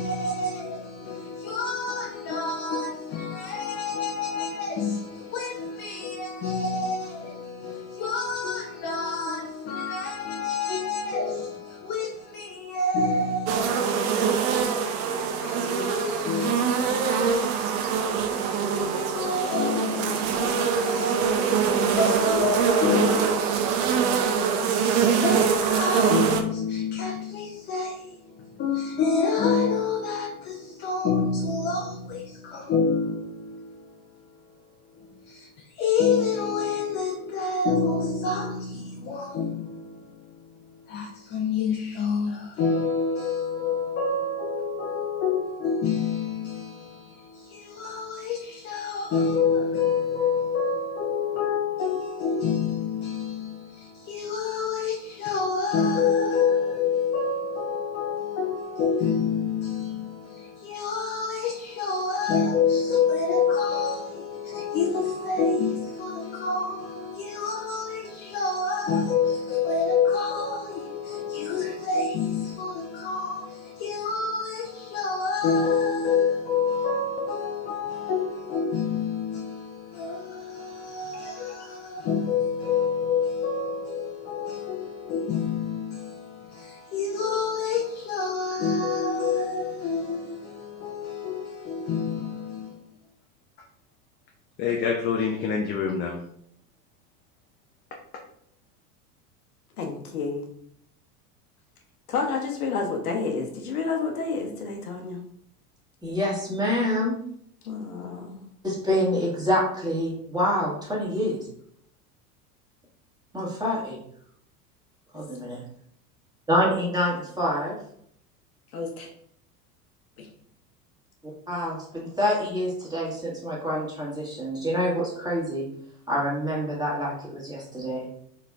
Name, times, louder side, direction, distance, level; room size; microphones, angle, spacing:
voice 1, 0.0-14.5 15.2-17.3 18.2-34.6 35.0-92.8 94.6-96.2 98.1-98.2, left 5 dB, 25° left, 0.5 m, -28 dB
sound 1, 13.5-26.4, right 6 dB, 45° right, 0.6 m, -24 dB
voice 2, 99.8-100.5 102.1-105.2 107.6-108.5 118.7-119.1 120.2-120.3, left 4 dB, 65° left, 1.0 m, -30 dB
voice 3, 106.0-107.2 108.6-111.4 113.3-114.0 115.1-115.6 116.5-117.8 121.5-125.7 126.1-128.1, equal, 10° right, 1.6 m, -26 dB
4.1 x 3.1 x 3.5 m
figure-of-eight pair, 80°, 46 cm